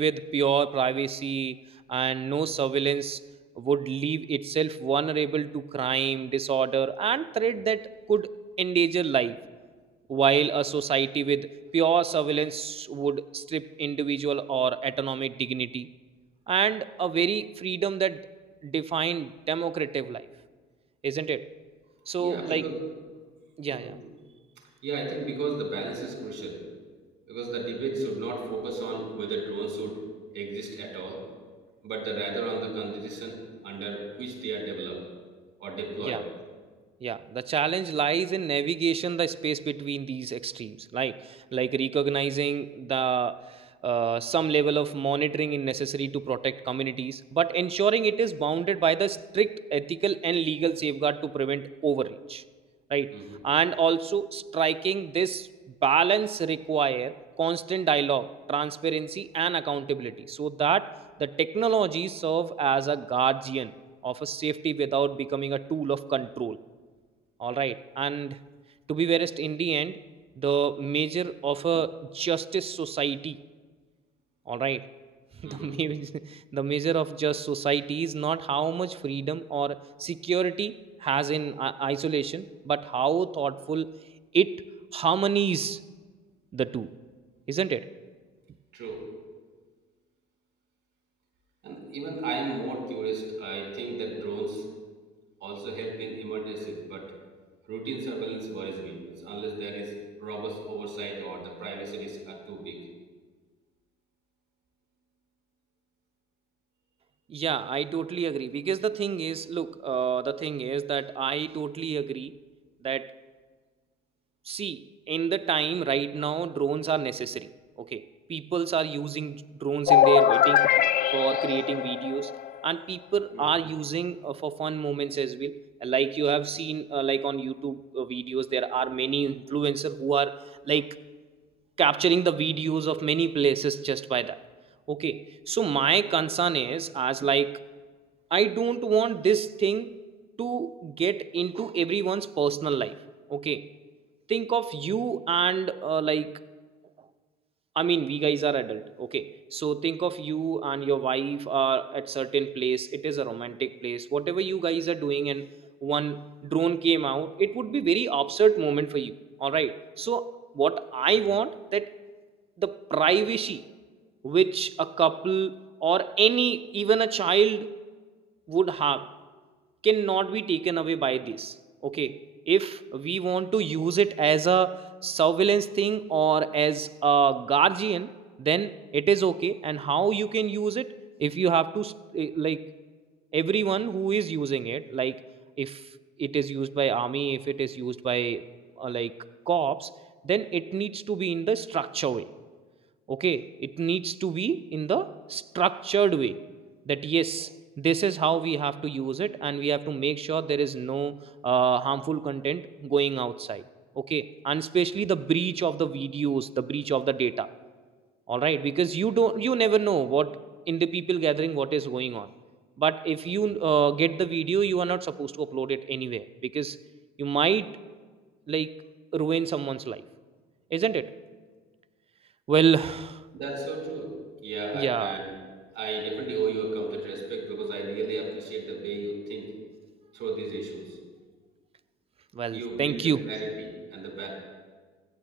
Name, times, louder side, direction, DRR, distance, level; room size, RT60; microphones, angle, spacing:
voice 1, 0.0-1.6 1.9-3.2 3.6-7.8 8.1-8.3 8.6-9.4 10.1-15.9 16.5-18.2 18.6-20.3 21.0-21.5 22.1-22.6 23.6-23.9 36.1-36.2 37.0-52.4 52.9-53.1 53.4-55.5 55.8-60.9 61.2-63.7 64.0-66.6 67.4-68.4 68.9-70.0 70.4-73.4 74.5-74.9 75.4-80.7 81.0-83.9 84.3-84.6 84.9-85.8 86.5-86.9 87.5-87.9 107.3-112.4 112.8-113.1 114.5-117.5 117.8-118.0 118.3-120.7 121.1-122.3 122.6-130.4 130.6-131.0 131.8-134.4 134.9-137.6 138.3-140.0 140.4-143.0 143.3-143.7 144.3-146.4 147.8-155.5 155.8-161.9 162.6-163.6 164.2-167.8 168.5-169.1 169.8-171.6 171.8-178.1 178.4-180.9 181.2-182.7 183.3-185.2 185.6-185.9 186.2-188.4 188.8-189.1 189.5-189.9 190.2-192.3 193.1-196.4 196.9-197.5 197.8-203.6 203.9-207.5 208.3-212.3 212.8-216.8 217.2-217.7 218.5-218.8 219.1-220.0 220.7-221.1 222.5-223.2 224.7-225.1 232.3-233.2, right 7 dB, 30° right, 15 dB, 0.5 m, -27 dB
voice 2, 22.2-22.8 23.7-23.9 24.8-26.6 27.3-30.0 30.3-31.2 31.8-33.4 33.6-35.0 35.6-36.2 53.1-53.3 75.4-75.7 88.7-89.0 91.6-94.6 95.4-97.1 97.7-102.8 123.3-123.5 223.3-224.1 224.4-225.3 225.7-229.5 230.1-231.0 232.5-234.3, right 4 dB, 60° right, 1 dB, 4.6 m, -34 dB
sound 1, 119.9-122.7, left 12 dB, 45° left, 0.4 m, -21 dB
22.5 x 16.0 x 2.2 m, 1.5 s
hypercardioid pair, 65°, 21 cm